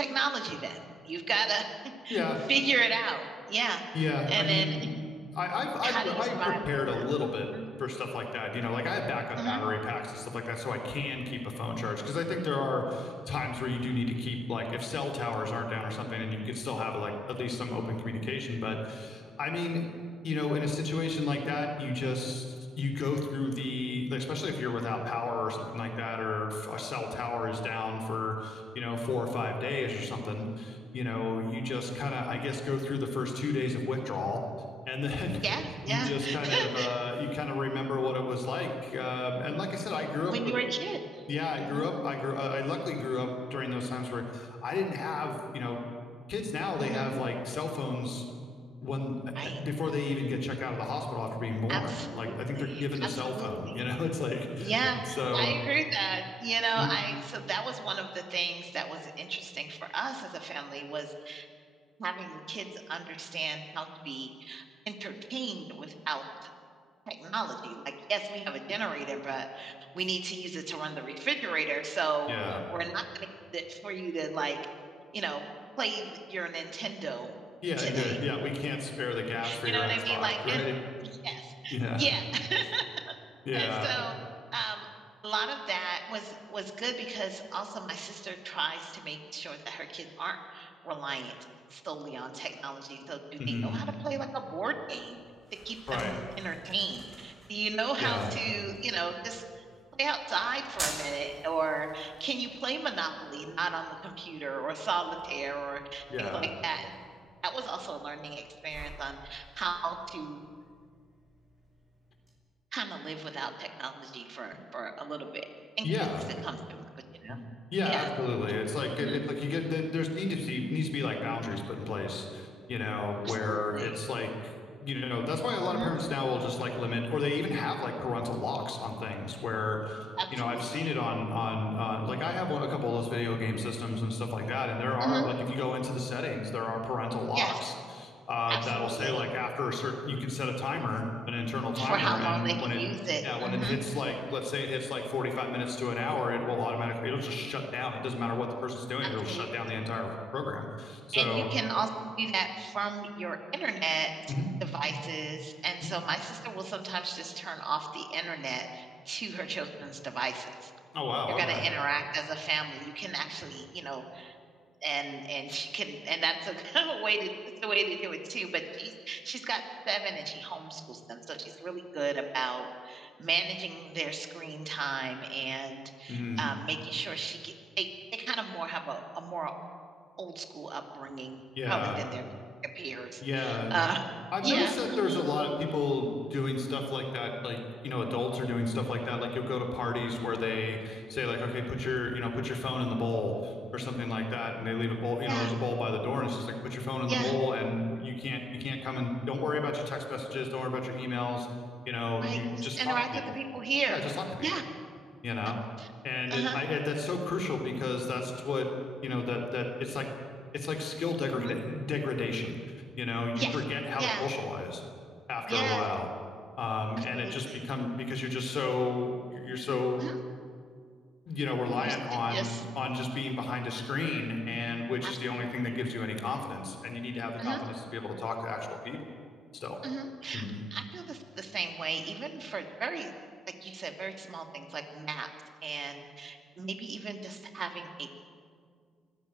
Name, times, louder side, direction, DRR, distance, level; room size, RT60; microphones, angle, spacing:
voice 1, 0.0-1.6 2.0-2.2 2.5-3.8 4.3-4.8 5.8-6.6 6.9-7.0 7.5-7.7 9.4-9.6 35.4-36.9 40.3-41.2 41.6-41.8 46.8-47.3 49.3-49.6 51.7-53.8 54.6-61.5 62.0-66.5 67.1-73.3 73.5-74.6 75.1-75.4 75.8-77.3 77.8-78.2 79.4-80.6 81.2-83.1 83.5-84.2 84.5-84.9 85.2-91.3 91.7-95.2 95.6-99.4 99.9-106.9 107.4-110.4 112.7-115.4 115.8-115.9 116.4-116.8 117.2-117.4 117.8-118.1 119.0-119.2 123.2-123.9 125.7-125.9 130.2-130.9 135.0-135.3 137.3-137.6 138.5-139.2 141.8-143.8 149.0-149.5 151.1-154.1 154.6-160.7 161.4-164.4 164.8-167.3 167.6-179.5 180.2-181.4 181.7-182.2 182.7-184.0 184.4-185.2 195.3-195.5 197.1-197.4 202.2-204.0 204.4-204.6 205.8-205.9 206.3-206.6 211.3-211.5 213.3-213.6 214.0-214.3 215.5-215.9 217.0-217.6 220.0-220.2 221.8-222.6 225.0-225.1 225.4-225.7 227.4-227.6 229.8-230.4 230.7-233.1 233.6-235.3 235.6-238.1, right 5 dB, 45° right, 5 dB, 2.5 m, -34 dB
voice 2, 3.9-4.9 5.3-7.5 7.8-19.8 20.2-34.4 34.9-35.4 35.9-40.3 41.3-45.8 46.3-48.2 48.8-49.1 49.4-54.8 55.2-55.5 56.8-56.9 72.3-72.6 77.6-80.7 81.7-82.0 83.4-83.9 93.4-93.8 95.9-96.1 98.0-98.3 106.1-106.5 115.8-116.3 117.3-117.4 117.7-124.5 124.8-142.8 143.2-151.5 154.3-154.5 155.8-155.9 160.9-161.6 165.5-165.6 176.1-176.4 181.5-182.0 183.2-183.8 184.3-187.6 187.8-201.5 201.9-203.2 203.9-204.2 205.2-205.6 206.0-208.7 209.0-210.1 210.5-212.6 213.0-214.8 215.3-216.0 216.6-220.0 221.3-229.1 229.5-229.8 230.3-230.6, left 3 dB, 60° left, 4 dB, 3.5 m, -32 dB
sound 1, 94.8-112.3, right 2 dB, 25° right, 6.4 m, -48 dB
24.5 x 14.5 x 9.1 m, 2.1 s
cardioid pair, 90°, 0 cm